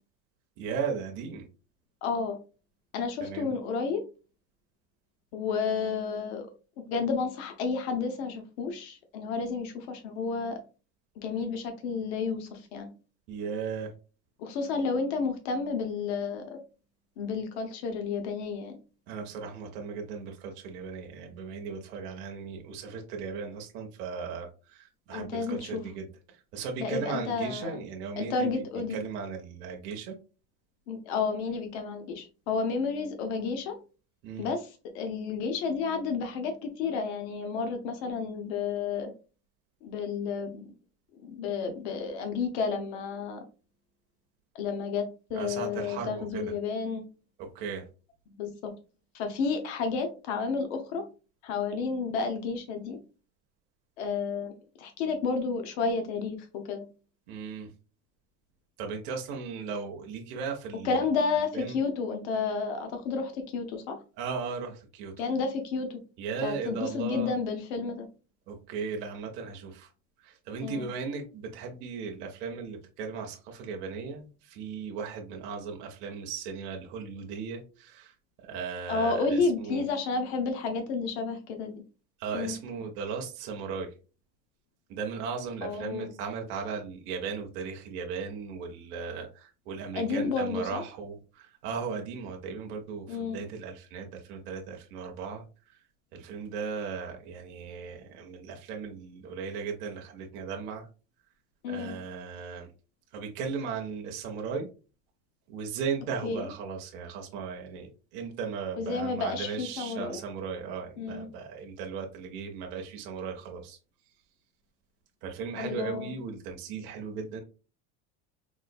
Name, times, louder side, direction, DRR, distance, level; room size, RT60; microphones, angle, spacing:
voice 1, 0.6-1.5 3.2-3.5 13.3-13.9 19.1-30.1 34.2-34.5 45.3-46.4 47.4-47.8 57.3-57.7 58.8-61.0 61.5-61.8 64.2-65.1 66.2-67.3 68.5-69.9 70.2-78.1 78.4-79.8 82.2-83.9 84.9-95.4 95.7-95.8 96.1-100.9 101.7-102.7 103.1-104.7 105.5-113.8 115.2-117.4, right 5 dB, 35° right, 2 dB, 0.4 m, -37 dB
voice 2, 2.0-2.4 2.9-4.0 5.3-6.5 6.8-10.6 11.2-12.9 14.4-16.6 17.2-18.8 25.1-25.8 26.8-27.8 28.2-29.0 30.9-33.8 34.4-39.1 39.8-40.7 41.2-43.5 44.5-47.0 48.3-48.7 49.1-51.0 51.4-53.0 54.0-54.5 54.8-56.8 60.8-64.0 65.2-65.9 66.4-68.1 70.6-70.9 78.9-81.8 82.3-82.6 85.6-86.1 89.9-90.8 93.1-93.5 101.6-102.0 106.2-106.5 108.8-110.2 111.0-111.3 115.6-116.1, left 4 dB, 75° left, 6 dB, 0.7 m, -31 dB
3.8 x 2.3 x 2.5 m, 0.34 s
cardioid pair, 175°, 34 cm